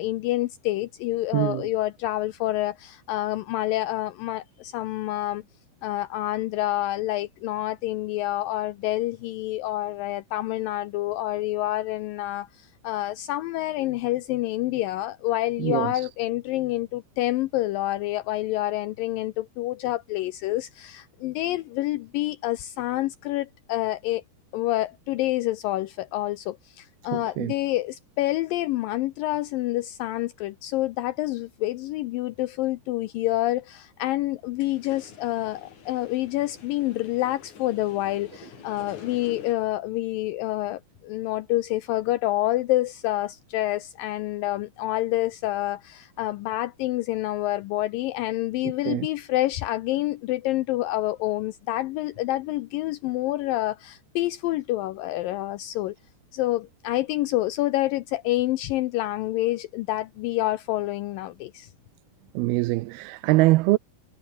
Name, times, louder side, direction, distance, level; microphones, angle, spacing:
voice 1, 0.0-5.4 5.8-24.2 24.5-56.0 56.3-61.7, left 16 dB, 85° left, 2.0 m, -27 dB
voice 2, 1.3-1.7 15.6-16.1 27.1-27.6 48.6-49.1 62.3-63.8, right 20 dB, 80° right, 2.5 m, -23 dB
sound 1, 34.5-39.6, left 7 dB, 50° left, 4.3 m, -47 dB
omnidirectional pair, 4.7 m